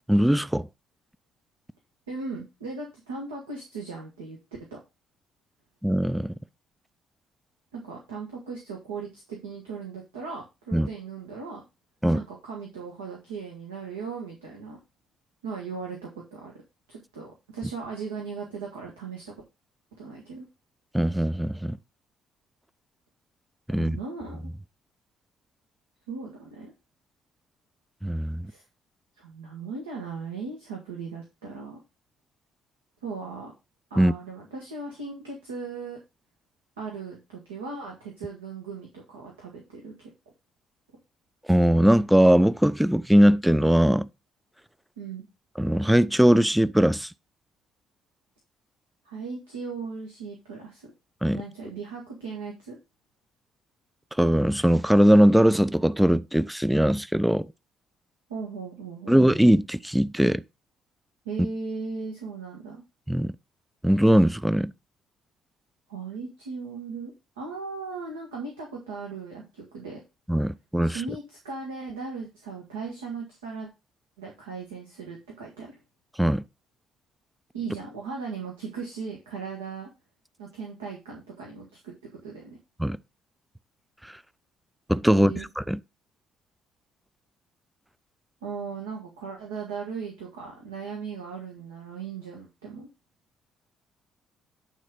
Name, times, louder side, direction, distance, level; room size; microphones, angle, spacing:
voice 1, 0.1-0.7 5.8-6.3 10.7-10.9 12.0-12.2 20.9-21.8 23.7-24.0 28.0-28.5 34.0-34.1 41.5-44.1 45.6-47.1 51.2-51.4 54.2-57.5 59.1-60.4 63.1-63.3 63.8-64.7 70.3-71.0 76.2-76.4 82.8-83.0 84.0-84.1 84.9-85.8, equal, 5° right, 0.4 m, -20 dB
voice 2, 2.1-4.4 4.7-4.8 7.7-11.6 12.1-14.8 15.4-16.5 16.9-19.3 20.0-20.4 23.8-24.5 26.1-26.7 28.5-28.6 29.2-31.8 33.0-33.5 33.9-36.0 36.8-40.1 45.0-45.2 49.0-50.9 51.3-52.8 58.3-59.2 61.2-62.8 65.9-70.0 70.8-73.7 74.2-75.8 77.5-79.9 80.4-81.9 82.2-82.6 85.1-85.5 88.4-92.9, right 4 dB, 75° right, 1.5 m, -37 dB
9.1 x 3.9 x 5.0 m
figure-of-eight pair, 45°, 0 cm